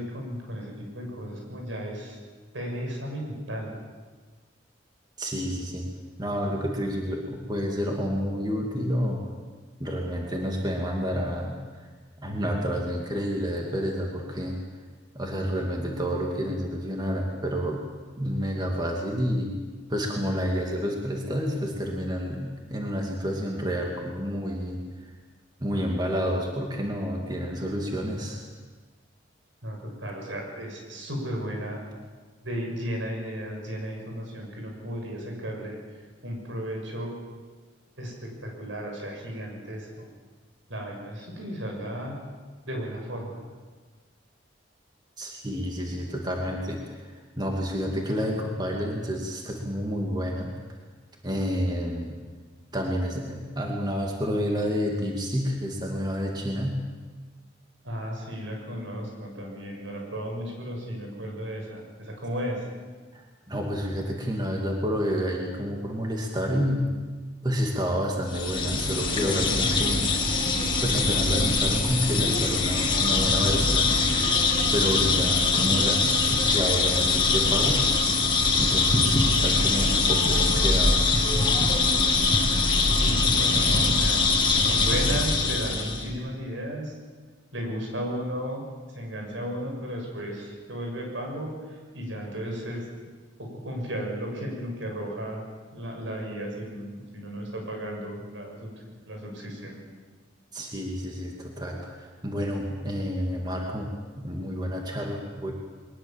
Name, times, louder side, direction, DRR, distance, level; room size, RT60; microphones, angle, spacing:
voice 1, 0.0-2.2 2.5-3.7 29.6-31.8 32.4-35.8 36.2-37.1 38.0-40.1 40.7-42.2 42.6-43.4 57.8-62.6 82.9-84.3 84.6-86.9 87.5-88.6 88.9-92.8 93.4-95.4 95.7-98.7 99.1-99.8, equal, 80° right, 1 dB, 6.7 m, -34 dB
voice 2, 5.2-5.9 6.2-9.3 9.8-11.6 12.2-14.6 15.1-17.8 18.2-19.5 19.9-25.1 25.6-28.4 45.2-47.1 47.4-50.5 51.2-52.2 52.7-56.8 63.1-66.9 67.4-70.1 70.8-73.9 74.7-77.8 78.6-81.1 100.5-103.9 104.2-105.5, equal, 20° right, 0 dB, 2.5 m, -29 dB
sound 1, 68.3-86.1, left 3 dB, 25° left, 2.5 m, -23 dB
22.5 x 20.0 x 7.4 m, 1.4 s
head